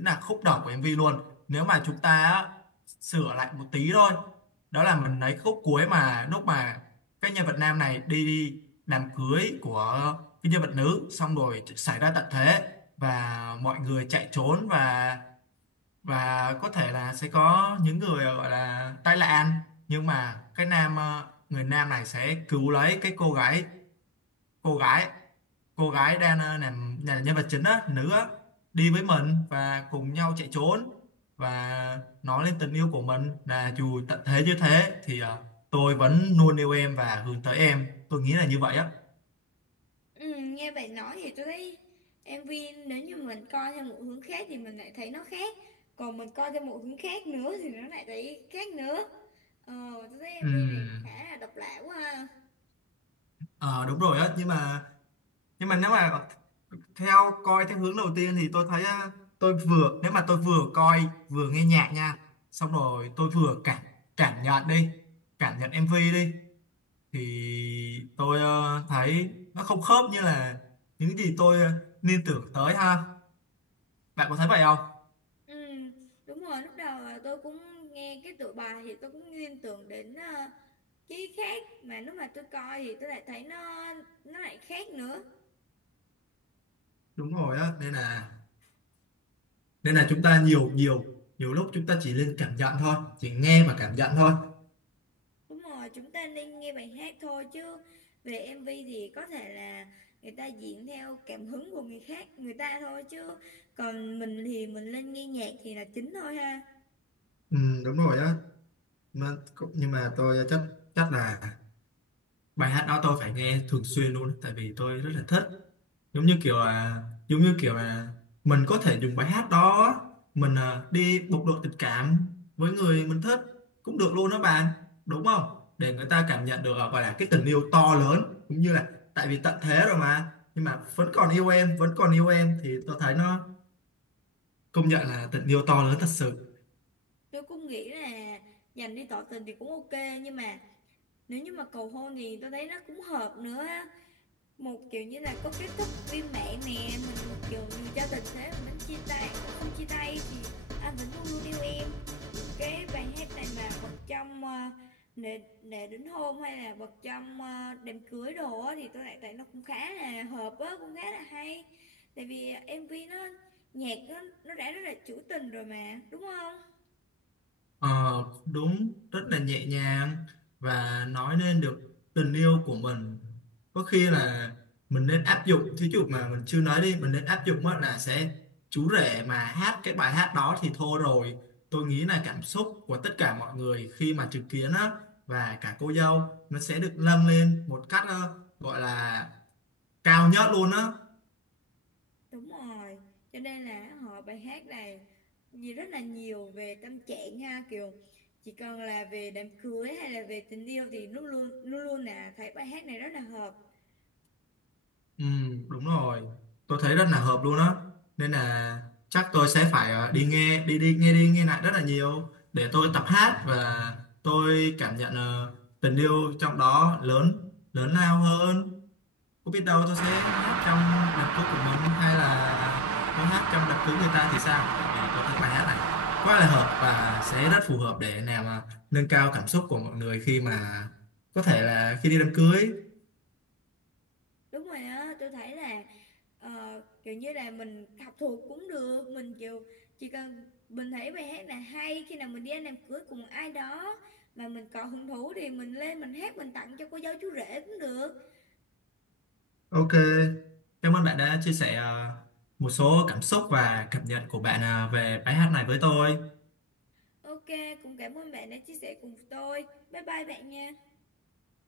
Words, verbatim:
là khúc đầu của em vê luôn. Nếu mà chúng ta á, sửa lại một tí thôi, đó là mình lấy khúc cuối mà lúc mà cái nhân vật nam này đi đám cưới của cái nhân vật nữ, xong rồi xảy ra tận thế và mọi người chạy trốn, và và có thể là sẽ có những người gọi là tai nạn, nhưng mà cái nam ờ, người nam này sẽ cứu lấy cái cô gái cô gái cô gái đang ờ, làm là nhân vật chính á, nữ á, đi với mình và cùng nhau chạy trốn và nói lên tình yêu của mình là dù tận thế như thế thì ờ, tôi vẫn luôn yêu em và hướng tới em. Tôi nghĩ là như vậy á. Ừ, nghe bạn nói thì tôi thấy em vê nếu như mình coi theo một hướng khác thì mình lại thấy nó khác, còn mình coi theo một hướng khác nữa thì nó lại thấy khác nữa. Ờ, tôi thấy em vê này Ừm, khá là độc lạ quá ha. ờ, đúng rồi á, nhưng mà nhưng mà nếu mà theo coi theo hướng đầu tiên thì tôi thấy á, tôi vừa nếu mà tôi vừa coi vừa nghe nhạc nha, xong rồi tôi vừa cảm cảm nhận đi cảm nhận em vê đi, thì tôi ờ, thấy nó không khớp như là những gì tôi ờ, liên tưởng tới ha. Bạn có thấy vậy không? Ừ, đúng rồi, lúc đầu là tôi cũng nghe cái tựa bài thì tôi cũng liên tưởng đến ờ, cái khác, mà lúc mà tôi coi thì tôi lại thấy nó nó lại khác nữa. Đúng rồi á, nên là nên là chúng ta nhiều nhiều nhiều lúc chúng ta chỉ nên cảm nhận thôi, chỉ nghe và cảm nhận thôi. Đúng rồi, chúng ta nên nghe bài hát thôi, chứ về em vê thì có thể là người ta diễn theo cảm hứng của người khác, người ta thôi, chứ còn mình thì mình lên nghe nhạc thì là chính thôi ha. Ừ, đúng rồi á, mà nhưng mà tôi chắc chắc là bài hát đó tôi phải nghe thường xuyên luôn, tại vì tôi rất là thích. Giống như kiểu là giống như kiểu là mình có thể dùng bài hát đó, mình à, đi bộc lộ tình cảm với người mình thích cũng được luôn đó bạn, đúng không? Để người ta cảm nhận được à, gọi là cái tình yêu to lớn, cũng như là tại vì tận thế rồi mà, nhưng mà vẫn còn yêu em vẫn còn yêu em thì tôi thấy nó công nhận là tình yêu to lớn thật sự. Tôi cũng nghĩ là dành đi tỏ tình thì cũng ok, nhưng mà nếu như mà cầu hôn thì tôi thấy nó cũng hợp nữa á. Một kiểu như là có kết thúc viên mãn nè, mình kiểu mình cho tình thế mình chia tay, không chia tay thì anh vẫn luôn luôn yêu em. Cái bài hát này mà bật trong ờ, lễ lễ đính hôn hay là bật trong ờ, đám cưới đồ á thì tôi lại thấy nó cũng khá là hợp á, cũng khá là hay. Tại vì em vê nó nhạc nó nó đã rất là trữ tình rồi mà, đúng không? Ờ, đúng, rất là nhẹ nhàng và nói lên được tình yêu của mình. Có khi là mình nên áp dụng, thí dụ mà mình chưa nói đi, mình nên áp dụng á là sẽ chú rể mà hát cái bài hát đó thì thôi rồi. Tôi nghĩ là cảm xúc của tất cả mọi người khi mà chứng kiến á, và cả cô dâu, nó sẽ được nâng lên một cách ờ, gọi là cao nhất luôn á. Đúng rồi, cho nên là họ bài hát này gì rất là nhiều về tâm trạng ha, kiểu chỉ cần là về đám cưới hay là về tình yêu thì luôn luôn luôn luôn là thấy bài hát này rất là hợp. Ừ, đúng rồi, tôi thấy rất là hợp luôn á, nên là chắc tôi sẽ phải ờ, đi nghe đi đi nghe đi nghe lại rất là nhiều để tôi tập hát và tôi cảm nhận ờ, tình yêu trong đó lớn lớn lao hơn. Có biết đâu tôi sẽ hát trong đám cưới của mình, hay là tôi hát trong đám cưới người ta thì sao, tại vì tôi thấy bài hát này quá là hợp và sẽ rất phù hợp để nào mà nâng cao cảm xúc của mọi người khi mà có thể là khi đi đám cưới. Đúng rồi á, tôi thấy là ờ, kiểu như là mình học thuộc cũng được, mình kiểu chỉ cần mình thấy bài hát là hay, khi nào mình đi ăn đám cưới cùng ai đó mà mình có hứng thú thì mình lên mình hát mình tặng cho cô dâu chú rể cũng được. Ok, cảm ơn bạn đã chia sẻ ờ, một số cảm xúc và cảm nhận của bạn ờ, về bài hát này với tôi. Ok, cũng cảm ơn bạn đã chia sẻ cùng tôi. Bye bye bạn nha.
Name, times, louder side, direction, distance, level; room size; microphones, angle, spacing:
voice 1, 0.0-2.5 3.0-4.3 4.7-6.8 7.2-8.6 8.9-12.7 13.0-15.3 16.0-23.7 24.6-25.1 25.8-28.4 28.7-30.9 31.4-35.5 35.7-38.9 50.4-51.1 53.6-54.9 55.6-56.3 56.7-59.2 59.4-62.2 62.6-63.9 64.2-65.0 65.4-66.4 67.1-70.6 71.0-73.1 74.2-74.9 87.2-88.3 89.8-91.1 91.4-94.5 107.5-108.4 109.1-111.6 112.6-115.5 116.1-118.2 118.4-120.1 120.3-122.3 122.6-123.5 123.9-124.8 125.1-133.5 134.7-136.4 167.8-170.3 170.6-171.8 172.2-173.3 173.7-174.5 174.9-178.4 178.7-181.4 181.7-185.0 185.3-189.3 190.0-191.0 205.2-206.4 206.7-207.8 208.2-215.6 215.8-217.5 217.7-218.8 219.5-222.9 223.2-225.8 226.2-228.7 228.9-230.9 231.3-232.8 249.7-250.4 250.8-252.2 252.6-256.3, left 3 dB, 80° left, 1.0 m, -25 dB
voice 2, 40.2-41.8 42.2-52.3 75.5-76.0 76.3-80.5 81.1-85.3 95.5-106.7 137.3-140.6 141.3-144.2 144.6-150.5 150.8-152.2 152.6-163.4 163.7-166.7 192.3-195.1 195.5-198.0 198.4-203.6 234.5-248.2 257.2-260.8, left 2 dB, 30° left, 1.5 m, -39 dB
Mean Machine, 145.3-154.0, right 1 dB, 15° right, 3.7 m, -39 dB
Traffic noise roadway noise, 220.0-227.6, right 6 dB, 80° right, 0.9 m, -29 dB
30.0 x 29.5 x 4.3 m
head